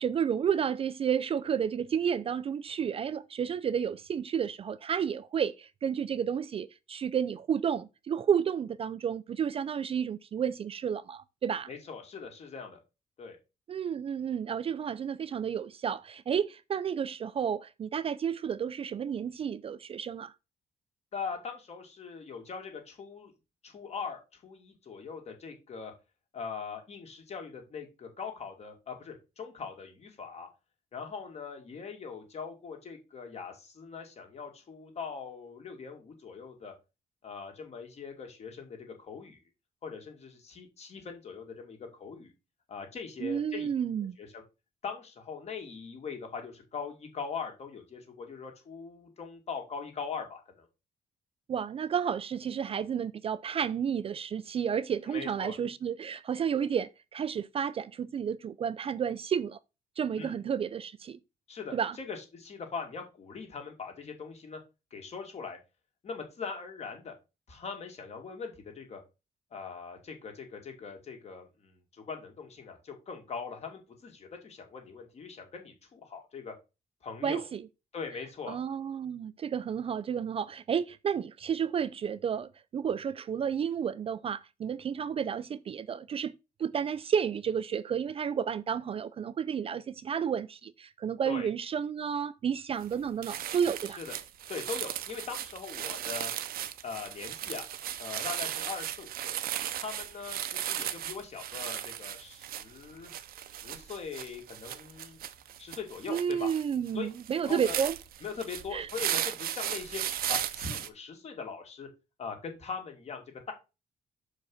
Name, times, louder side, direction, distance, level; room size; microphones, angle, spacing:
voice 1, 0.0-11.7 13.7-20.3 43.2-44.2 51.5-59.6 60.0-61.2 61.7-62.0 77.2-77.7 78.5-86.3 86.6-94.0 106.1-107.9 108.7-108.9, right 7 dB, 35° right, 0.4 m, -31 dB
voice 2, 11.7-12.8 13.2-13.4 21.1-23.3 23.6-25.9 26.3-30.5 30.9-36.7 37.2-39.4 39.8-42.3 42.7-43.7 44.2-44.4 44.8-50.7 55.1-55.6 60.2-60.4 61.5-64.6 64.9-65.6 66.0-67.1 67.5-69.0 69.5-76.5 77.0-77.4 77.9-78.6 91.2-91.5 93.8-94.2 94.5-96.3 96.8-97.7 98.0-99.4 99.8-103.1 103.5-105.2 105.6-106.5 106.9-107.1 107.4-107.8 108.2-110.0 110.3-111.9 112.2-113.5, left 5 dB, 45° left, 2.3 m, -41 dB
sound 1, 92.8-93.0 93.2-110.9, right 11 dB, 75° right, 0.7 m, -36 dB
6.2 x 5.1 x 5.5 m
cardioid pair, 145°, 16 cm